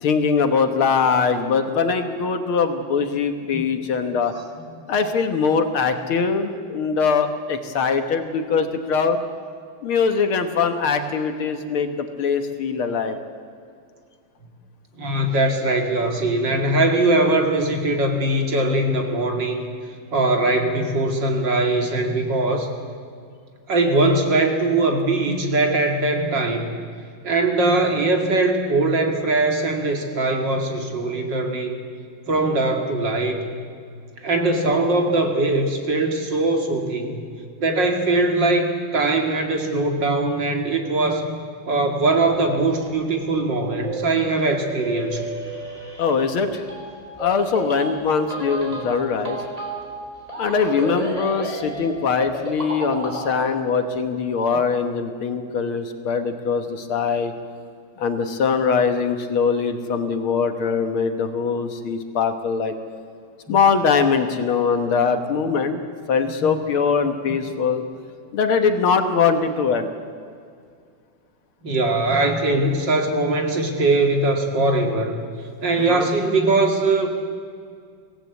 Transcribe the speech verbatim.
thinking about life. But when I go to a bushy beach and uh, I feel more active and uh, excited because the crowd, music, and fun activities make the place feel alive. Uh, that's right, Yasin. And have you ever visited a beach early in the morning or right before sunrise? And because I once went to a beach that at that time, and the air felt cold and fresh, and the sky was slowly turning from dark to light, and the sound of the waves felt so soothing that I felt like time had slowed down, and it was uh, one of the most beautiful moments I have experienced. Oh, is it? I also went once during sunrise, and I remember sitting quietly on the sand watching the orange and pink colors spread across the side, and the sun rising slowly from the water made the whole sea sparkle like small diamonds, you know, and that moment felt so pure and peaceful that I did not want it to end. Yeah, I think such moments stay with us forever. And Yasin, because uh,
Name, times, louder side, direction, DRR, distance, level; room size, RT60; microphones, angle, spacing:
voice 1, 0.0-4.3 4.9-9.2 9.8-13.2 46.0-46.7 47.2-49.4 50.4-57.3 58.0-62.7 63.5-65.8 66.1-67.8 68.3-69.9 75.8-76.1, left 5 dB, 75° left, 7 dB, 2.1 m, -22 dB
voice 2, 15.0-19.6 20.1-22.7 23.7-26.7 27.2-31.8 32.3-33.5 34.2-37.2 37.6-41.4 41.7-45.2 63.5-63.6 66.4-66.5 71.6-75.2 75.6-77.1, right 2 dB, 55° right, 3 dB, 2.9 m, -21 dB
sound 1, 42.0-53.3, right 1 dB, 15° right, 4.3 m, -33 dB
25.0 x 17.0 x 8.3 m, 2.2 s
omnidirectional pair, 2.4 m